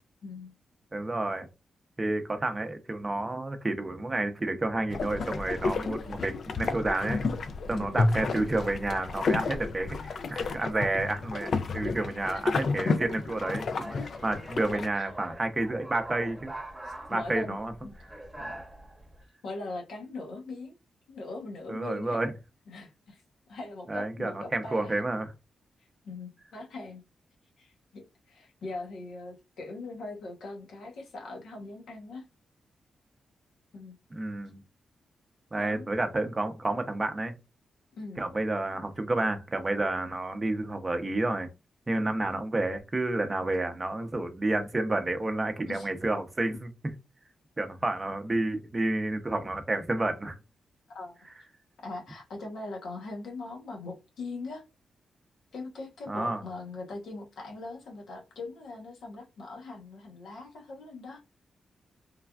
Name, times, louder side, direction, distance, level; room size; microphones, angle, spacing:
voice 1, 0.2-0.5 7.7-8.0 12.2-12.7 14.7-15.1 16.8-17.9 19.4-20.8 21.1-22.2 22.7-23.2 23.5-24.9 26.0-27.0 27.6-32.2 33.7-34.0 35.6-35.9 37.9-38.3 45.7-45.9 50.9-51.5 51.8-54.6 55.5-61.2, left 3 dB, 80° left, 0.9 m, -41 dB
voice 2, 0.9-1.5 2.0-7.2 7.7-13.7 14.0-16.5 17.1-17.7 18.4-18.6 21.7-22.3 23.9-25.3 34.1-34.6 35.5-37.3 38.2-41.5 41.9-46.9 47.6-50.4 56.1-56.4, right 2 dB, 25° right, 0.6 m, -30 dB
sound 1, 4.9-14.9, left 3 dB, 65° left, 0.3 m, -31 dB
Quiet race before storm, 11.2-19.2, right 1 dB, ahead, 1.0 m, -45 dB
3.3 x 2.3 x 2.3 m
cardioid pair, 80°, 0 cm